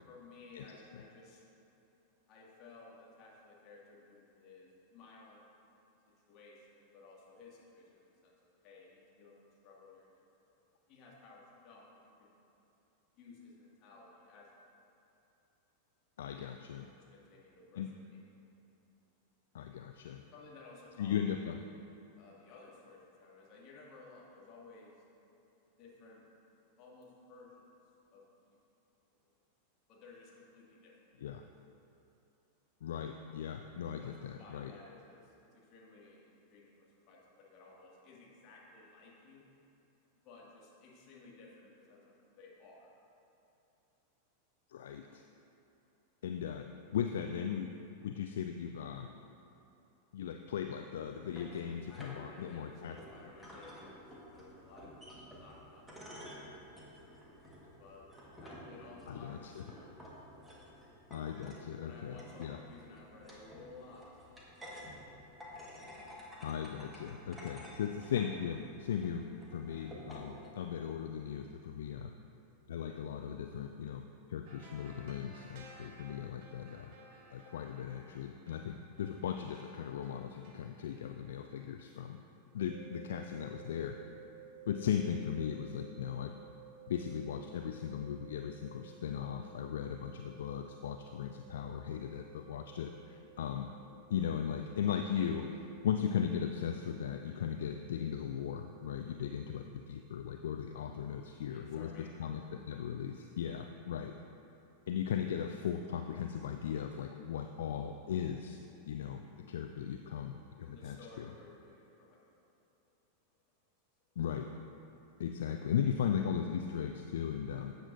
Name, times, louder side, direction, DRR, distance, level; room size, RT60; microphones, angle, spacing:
voice 1, 0.1-1.4 2.3-5.4 6.2-10.3 10.5-12.3 13.1-14.6 16.9-18.2 20.3-21.5 22.2-25.0 25.8-26.3 26.8-27.7 28.1-28.6 29.2-29.3 29.9-30.9 33.9-39.5 40.2-42.9 51.9-56.7 57.8-58.1 58.4-59.9 61.8-64.1 64.6-64.7 101.5-102.4 110.6-112.4, left 3 dB, 40° left, -4 dB, 2.1 m, -56 dB
voice 2, 16.2-16.9 17.8-17.9 19.5-20.2 21.0-21.6 31.2-31.4 32.8-34.7 44.7-45.2 46.2-47.7 48.0-49.1 50.1-53.0 59.1-59.6 61.1-62.6 66.4-72.1 72.7-74.0 74.3-76.9 77.3-82.2 82.5-84.0 84.7-86.3 86.9-93.7 94.1-101.9 102.2-104.1 104.9-108.6 108.9-111.3 114.2-114.5 115.2-117.7, left 8 dB, 60° left, 5 dB, 0.3 m, -37 dB
sound 1, 50.9-70.5, equal, 5° right, 1.6 m, -52 dB
sound 2, 74.5-82.1 82.4-82.5, right 1 dB, 50° right, 1.1 m, -58 dB
sound 3, 82.6-99.5, right 8 dB, 65° right, 0.6 m, -57 dB
13.0 x 8.0 x 2.7 m, 2.8 s
figure-of-eight pair, 90°, 0 cm